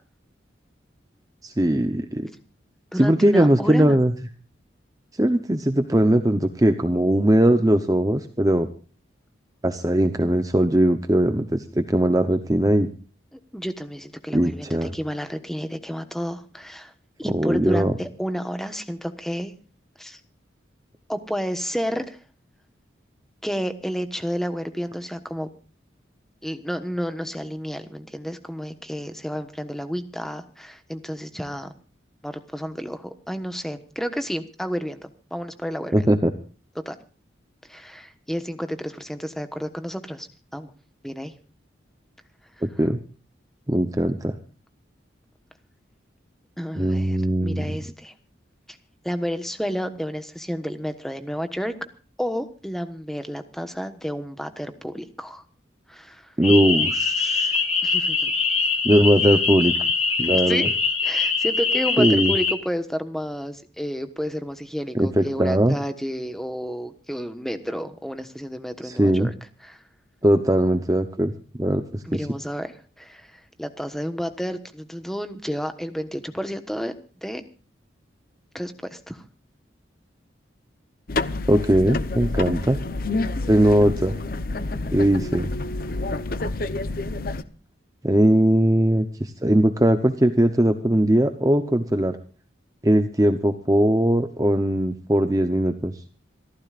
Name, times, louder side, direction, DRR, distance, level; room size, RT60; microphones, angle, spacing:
voice 1, 1.4-2.3 2.9-4.1 5.2-8.7 9.6-12.9 14.3-14.9 17.3-17.9 35.9-36.3 42.6-43.0 43.7-44.3 46.7-47.7 56.4-57.6 58.8-59.7 60.2-60.7 62.0-62.3 65.0-65.8 68.8-69.3 70.2-71.3 71.6-72.3 81.5-82.8 83.5-84.2 84.9-85.5 88.0-92.2 92.8-95.9, right 1 dB, 20° right, 8 dB, 0.8 m, -20 dB
voice 2, 2.9-4.0 13.5-16.9 17.2-19.5 20.0-20.2 21.1-22.2 23.4-25.5 26.4-31.7 32.2-35.9 36.8-36.9 37.7-40.3 40.5-40.7 41.0-41.3 46.6-48.1 49.0-51.7 52.2-55.4 55.9-56.3 57.8-58.3 60.5-60.7 61.0-69.3 69.6-69.8 72.0-76.9 77.2-77.4 78.5-79.2, equal, ahead, 8 dB, 1.2 m, -31 dB
sound 1, 56.4-62.5, left 4 dB, 35° left, 2.1 m, -23 dB
sound 2, 81.1-87.4, left 2 dB, 50° left, 0.8 m, -28 dB
27.0 x 14.0 x 2.5 m, 0.39 s
head